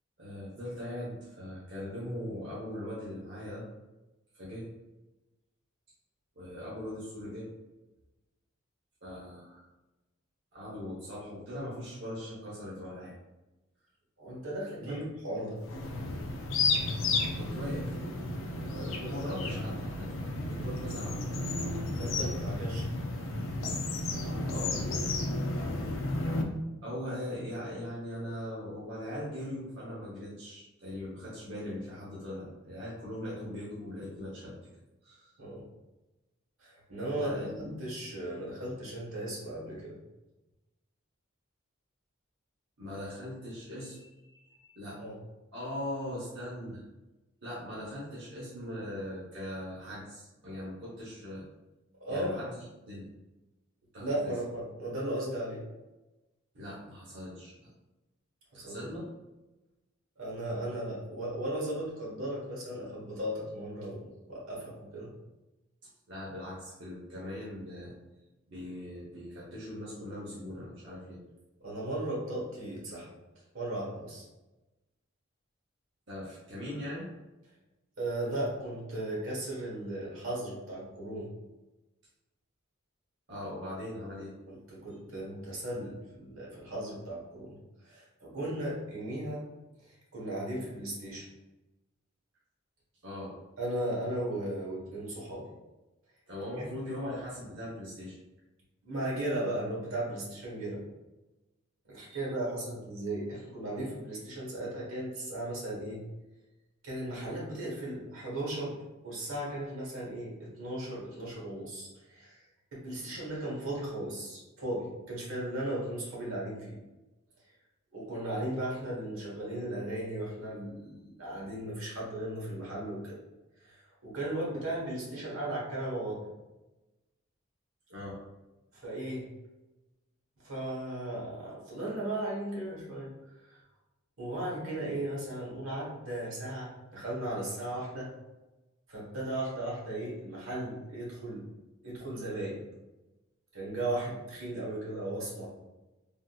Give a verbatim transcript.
آه، فضلت قاعد فكلموا ابو الواد اللي معايا ده، فجه. وابو الواد السوري جه، فقعدوا يتصالحوا، طلع ما فيش ولا الشاشه اتكسرت ولا حاجه. وانت دخلك ايه في الحوار ده؟ كنت رايق، وما ضربتش حد، كنت بطلع سلام. بس ما عجبش. او يع- يعني انا هما العيال جريوا فانا ما جريتش تقريبا، ما خدتش بالي ان في حد طلع. العيال كلهم لقيتهم بيجروا ولقيتني بتشد كده. اه. انما ما يعني دخلتش ما دخلتش انت اسم قبل كده؟ ما دخلتش اسم، لا. اه. اه استنى، لا ما دخلتش اسم آه، كحجز يعني، ما كنتش يعني، ما اه. حدش شدني لا، دخلت ما اسم. ما ما ده اللي قصدي عليه. لا ما حصلتش، لا. انت حصل لي. خسرنا. انا انا لا، و- ولا ظابط قدرك مثلا اخد بطاقتك مره ووقفك وكده؟ لا بالعكس، في الكمين آه، بي... بيفتشوا الناس كلها ويسيبونا، انا مش عارف ليه. انا مره بطاقتي اتسحبت مره واحده بس. ده في الكمين يعني. أه لا، كنت كسر ال- الحظر بتاع الكورونا. اه وبعدين عمل ايه؟ كنت كنت متسلل في ال- في الحظر بتاع الكورونا. فكنا يوميها كنا قاعدين في بلاي ستيشن. اه. انا انا و- واتنين صحابي. طب هو المفروض هو يحاسب بتاع البلاي ستيشن. مع جيرة بقى، الواد بتاع بلاي ستيشن جيرة. الحكايه بقى حصلت ازاي؟ احنا كنا قاعدين في البلاي ستيشن، ساعتها كانت الساعه مثلا ايه، كان المحلات بتقفل حداشر والساعه كانت مثلا ايه اتناشر اتناشر ونص. البلاي ستيشن ده كان فاضي خالص، فاضي، ما كانش فيها الا انا واتنين صحابي اللي قاعدين فيه. وكنا قاعدين بقى احنا اللي مشغلين الاغاني، واحنا اللي قاعدين، مفيش حد غيرنا في المحل وكده. وكان الواد بتاع البلاي ستيشن قاعد على الكنبه ورا. اه. فايه، ففضلنا بقى قاعدين كده شويه. وبعد كده ايه، مثلا نقول عدى ساعه، دخلنا على الساعه واحدة. فابتدى واحده واحده ايه المحل يدخل يدخل زباين. كان جه واحد تخين قوي كده واسمر،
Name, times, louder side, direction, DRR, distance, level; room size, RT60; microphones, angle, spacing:
voice 1, 0.2-3.6 4.3-4.7 6.4-7.5 9.0-9.7 10.5-13.1 14.8-14.9 17.4-17.9 18.5-21.5 24.5-24.9 26.8-34.6 35.0-35.3 37.1-37.7 42.8-45.0 45.5-46.8 47.4-51.4 52.1-52.6 52.9-53.1 53.9-54.4 56.5-57.7 58.5-59.1 66.1-67.9 68.5-71.2 76.1-77.1 83.3-84.3 93.0-93.3 96.3-98.2 102.1-102.2 127.9-128.2, left 1 dB, 60° right, -8 dB, 0.9 m, -40 dB
voice 2, 14.2-15.6 21.9-22.8 35.4-35.6 36.6-40.0 45.0-45.2 52.0-52.4 54.0-55.6 58.5-58.9 60.2-65.1 71.6-73.1 73.5-74.2 78.0-81.3 84.5-87.6 87.8-89.5 90.1-91.3 93.6-95.5 96.6-96.7 98.8-100.8 101.8-106.0 106.8-108.7 109.0-112.4 112.7-116.8 117.9-123.2 123.6-126.3 128.7-129.3 130.4-133.6 134.2-138.1 138.9-141.4 141.8-142.6 143.5-145.5, right 1 dB, 80° right, -5 dB, 1.2 m, -36 dB
sound 1, 15.6-26.4, left 2 dB, 70° left, 0.4 m, -32 dB
3.5 x 2.7 x 2.3 m, 1.0 s
head